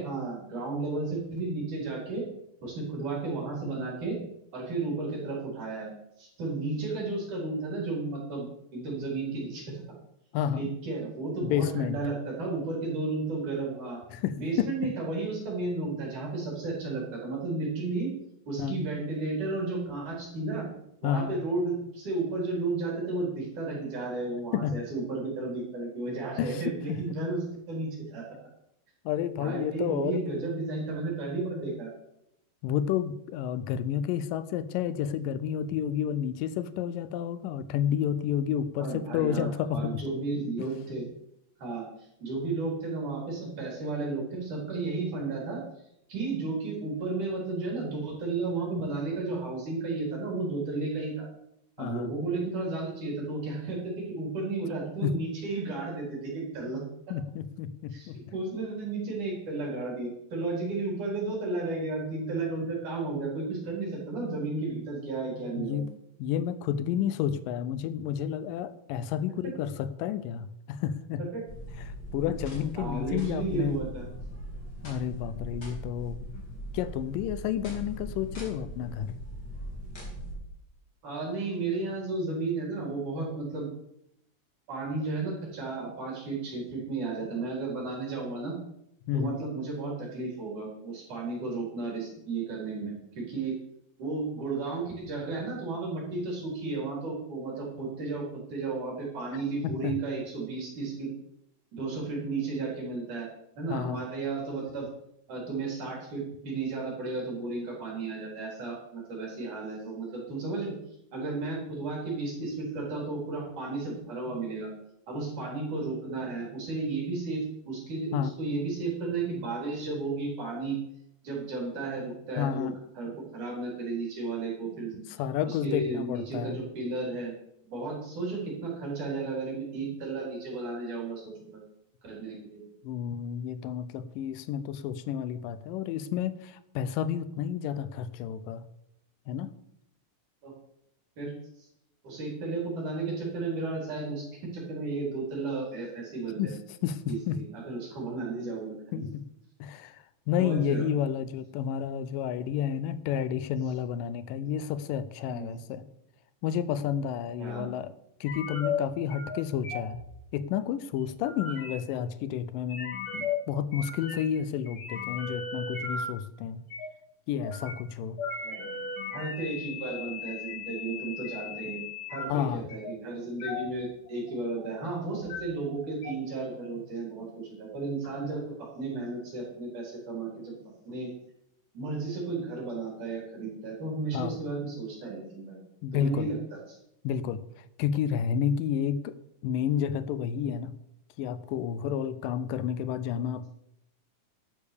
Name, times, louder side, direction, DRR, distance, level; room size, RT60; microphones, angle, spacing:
voice 1, 0.0-2.2 2.6-4.2 4.5-5.9 6.2-9.8 10.5-14.0 14.4-18.1 18.5-20.7 21.0-28.2 29.4-31.9 38.8-41.1 41.6-41.9 42.2-45.6 46.1-51.3 51.8-56.8 57.9-65.8 71.3-71.4 72.8-74.0 81.0-83.7 84.7-88.5 89.1-93.6 94.0-101.1 101.7-103.3 103.6-104.9 105.3-110.8 111.1-114.7 115.1-120.8 121.2-125.0 125.4-127.3 127.6-131.6 132.0-132.6 140.4-140.5 141.2-141.3 142.0-146.5 147.1-149.1 150.4-150.9 155.3-155.6 157.4-157.7 168.4-168.8 169.1-171.8 172.1-180.6 180.9-181.1 181.7-185.6 185.9-186.4 186.7-186.8, right 3 dB, 65° right, -3 dB, 5.5 m, -33 dB
voice 2, 10.3-10.7 11.4-12.0 14.1-14.9 18.6-18.8 21.0-21.4 24.5-24.8 26.4-26.7 29.1-30.5 32.6-40.0 40.6-40.7 51.8-52.1 55.0-55.1 57.1-58.2 65.6-65.9 66.2-71.2 72.1-73.8 74.8-76.4 76.7-79.1 89.1-89.4 99.6-99.9 103.7-104.0 118.1-118.3 122.4-122.8 125.2-126.6 132.8-138.7 139.3-139.5 146.4-146.6 146.8-147.4 148.9-149.2 149.6-155.8 156.4-157.9 158.2-160.0 160.3-166.6 167.3-168.2 172.3-172.6 184.1-184.3 185.8-186.3 187.0-189.2 189.4-190.7 191.2-193.5, left 9 dB, 85° left, 14 dB, 2.4 m, -30 dB
sound 1, 71.5-80.3, equal, 30° left, 3.4 m, -40 dB
sound 2, 158.3-158.8 159.1-159.4 159.6-160.0 160.9-161.8 162.7-163.4 163.7-164.4 164.7-166.1 166.7-166.9 167.4-167.7 168.2-172.3 172.7-172.9 173.4-173.7 174.1-174.8 175.1-175.4 176.0-176.1, left 5 dB, 55° left, 3.4 m, -36 dB
12.0 x 6.7 x 6.9 m, 0.79 s
omnidirectional pair, 3.8 m